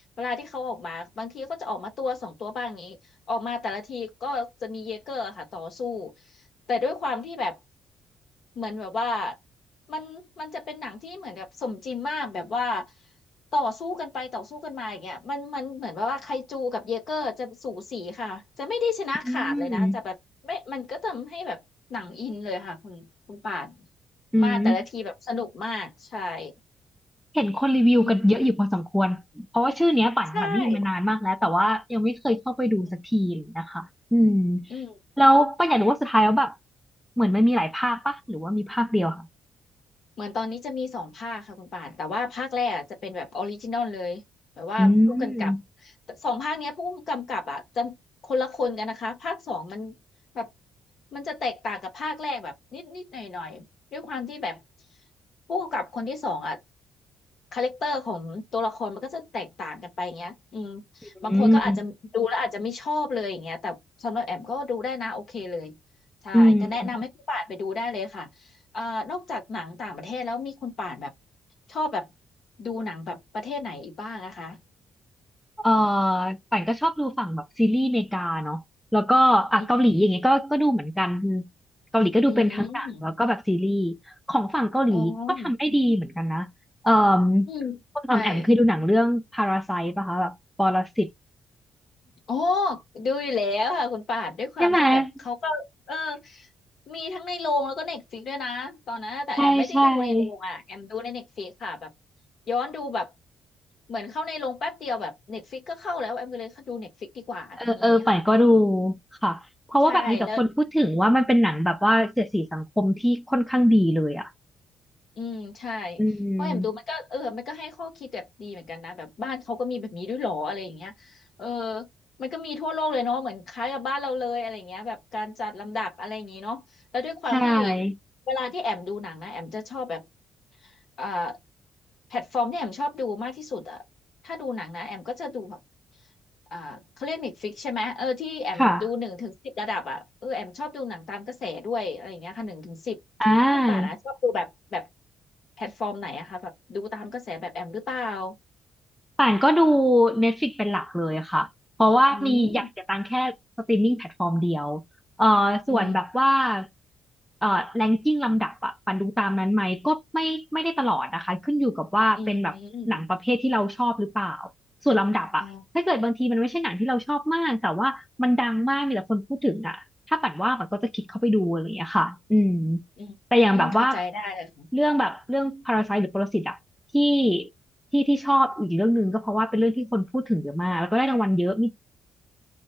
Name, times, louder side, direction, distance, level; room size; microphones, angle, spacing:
voice 1, 0.2-3.0 3.3-6.1 6.7-7.6 8.6-9.4 9.9-12.9 13.5-20.1 20.4-21.6 21.9-23.9 24.4-26.5 28.0-28.2 30.3-30.8 34.7-35.0 40.2-44.2 44.6-45.5 45.8-48.0 48.2-50.0 50.3-50.5 51.1-53.6 53.9-54.6 55.5-56.6 57.5-65.8 66.2-68.3 68.7-71.1 71.7-72.1 72.6-74.6 82.3-83.1 84.9-85.5 87.5-87.8 88.1-88.5 92.3-96.5 96.9-101.9 102.5-103.1 103.9-106.9 107.1-108.2 109.9-110.4 115.2-116.0 116.4-121.9 122.2-126.6 126.9-127.8 128.3-130.0 131.0-131.4 132.1-133.8 134.2-135.6 136.5-143.0 143.5-144.9 145.6-148.3 152.1-152.7 155.7-156.0 162.2-163.0 165.4-165.6 173.0-173.1 173.5-174.7, left 3 dB, 60° left, 0.9 m, -31 dB
voice 2, 19.3-20.0 24.3-24.8 27.3-34.7 35.2-36.5 37.2-39.3 44.8-45.6 61.3-61.8 66.3-66.7 75.6-78.6 78.9-81.5 81.9-84.0 84.3-86.5 86.8-87.5 88.1-91.1 94.6-95.1 99.4-100.3 107.6-109.4 109.7-110.5 110.7-114.3 116.0-116.6 127.3-127.9 138.6-138.8 143.2-143.9 149.2-151.5 151.8-153.4 153.7-154.8 155.2-156.7 157.4-162.5 162.8-164.5 164.8-165.5 165.7-172.8 173.3-174.0 174.7-176.6 176.9-177.5 177.9-181.7, equal, 5° left, 0.4 m, -22 dB
2.2 x 2.2 x 2.9 m
cardioid pair, 90°, 0 cm